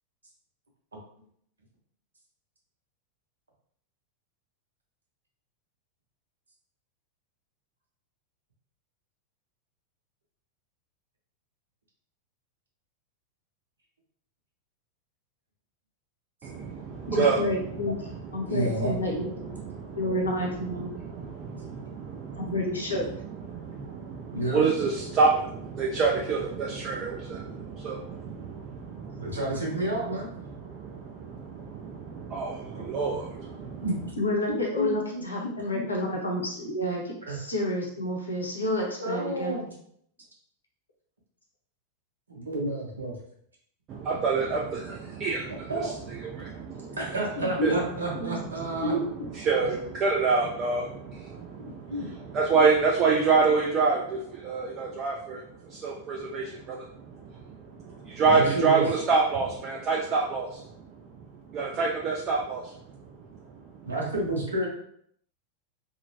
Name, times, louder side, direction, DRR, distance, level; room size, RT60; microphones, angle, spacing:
voice 1, 16.4-17.4 19.5-20.0 20.9-22.4 23.5-29.4 30.6-33.9 43.9-47.0 47.6-47.7 49.5-55.4 55.7-56.8 57.2-60.6 61.5-62.7, right 4 dB, 35° right, -2 dB, 0.4 m, -27 dB
voice 2, 17.1-18.0 18.3-19.5 20.0-20.9 22.4-23.0 24.6-24.7 34.2-39.6 47.4-47.7 48.1-48.4 48.8-49.0, left 1 dB, 75° left, -2 dB, 0.7 m, -29 dB
voice 3, 18.5-19.0 24.3-24.7 29.2-30.3 32.7-32.9 33.8-33.9 34.5-36.1 37.3-37.4 39.0-39.7 42.3-43.1 45.7-45.9 47.0-48.9 51.9-52.1 58.3-58.9 63.9-64.7, right 1 dB, 70° right, -3 dB, 0.7 m, -30 dB
2.7 x 2.1 x 2.7 m, 0.68 s
figure-of-eight pair, 90°, 0 cm